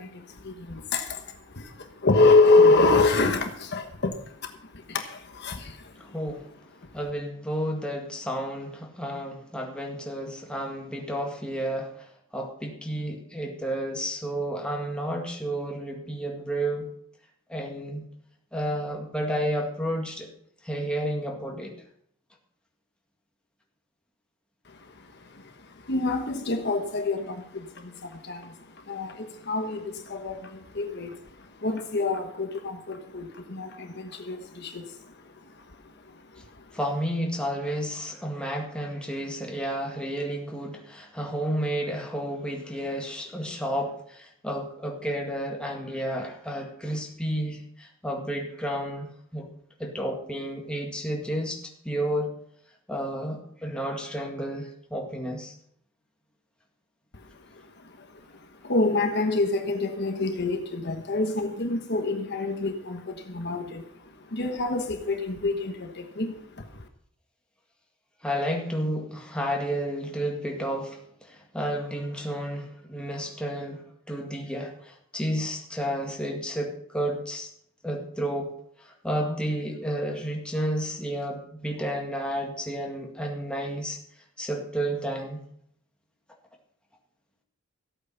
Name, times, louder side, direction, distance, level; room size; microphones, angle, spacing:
voice 1, 0.0-6.1 6.8-6.9 24.7-36.8 57.1-66.9, left 3 dB, 55° left, 1.2 m, -27 dB
voice 2, 6.0-6.5 6.9-16.9 17.5-18.1 18.5-20.3 20.6-21.7 36.7-49.5 49.8-52.3 52.9-55.5 68.2-77.5 77.8-78.5 78.8-84.0 84.4-85.4, equal, 5° left, 1.9 m, -31 dB
14.0 x 8.7 x 5.7 m
head